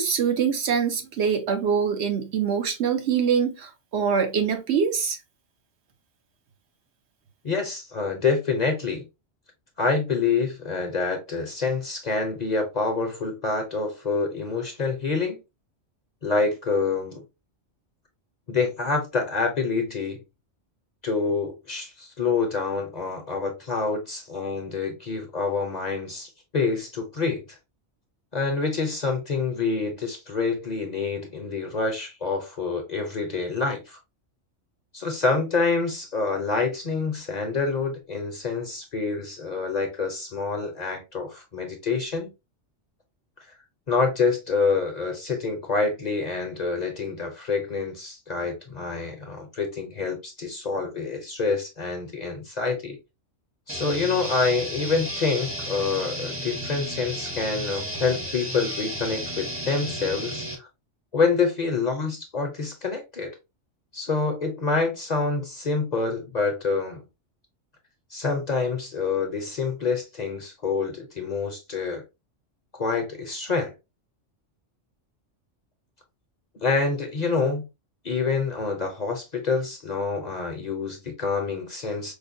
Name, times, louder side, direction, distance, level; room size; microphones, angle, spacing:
voice 1, 0.0-5.2, right 6 dB, 65° right, 0.9 m, -24 dB
voice 2, 7.4-9.0 9.8-15.4 16.2-17.2 18.5-20.2 21.0-27.6 28.3-34.0 34.9-42.3 43.9-53.0 53.7-60.7 61.1-63.3 63.9-67.0 68.1-72.0 72.7-73.7 76.6-77.7 78.0-82.1, left 4 dB, 45° left, 0.7 m, -27 dB
sound 1, 53.7-60.5, right 1 dB, 15° right, 0.6 m, -33 dB
4.9 x 2.2 x 2.5 m
omnidirectional pair, 1.3 m